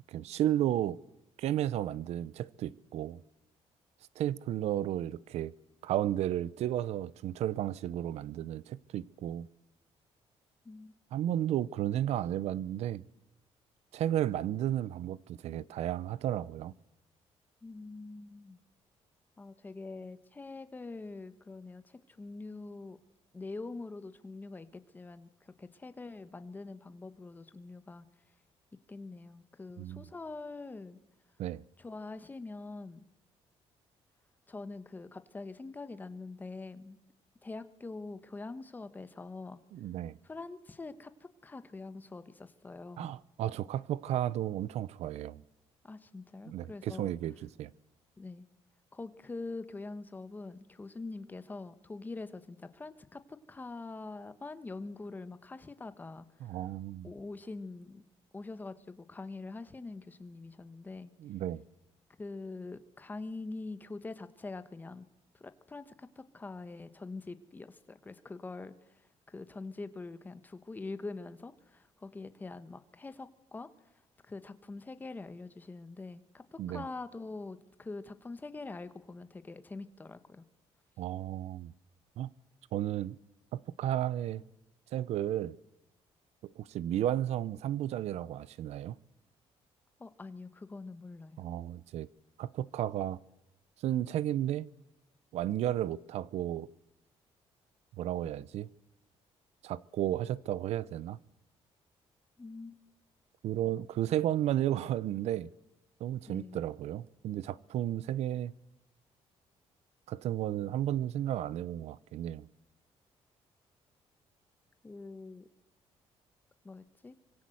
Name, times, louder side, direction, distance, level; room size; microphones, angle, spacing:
voice 1, 0.1-1.0 1.4-3.2 4.2-5.5 5.8-9.5 11.1-13.0 13.9-16.7 29.8-30.0 31.4-31.6 39.7-40.2 43.0-45.4 46.5-47.7 56.4-57.1 61.2-61.6 76.6-76.8 81.0-81.7 82.2-82.3 82.7-83.2 83.5-84.4 84.9-85.6 86.4-89.0 91.4-92.1 92.4-93.2 93.8-94.7 95.3-96.7 98.0-98.7 99.6-101.2 103.4-105.5 106.0-108.5 110.1-112.5, right 12 dB, 75° right, 0.8 m, -33 dB
voice 2, 17.6-18.6 19.4-23.0 23.3-28.0 28.9-31.0 31.8-33.0 34.5-37.0 37.4-39.6 40.2-43.1 45.8-47.1 48.2-48.5 48.9-56.6 57.0-58.0 58.3-61.1 62.2-65.1 65.3-73.7 74.3-80.5 90.0-91.4 102.4-102.8 106.3-106.6 114.8-115.5 116.6-117.2, left 3 dB, 15° left, 1.2 m, -44 dB
25.0 x 24.5 x 7.9 m
cardioid pair, 165°, 11 cm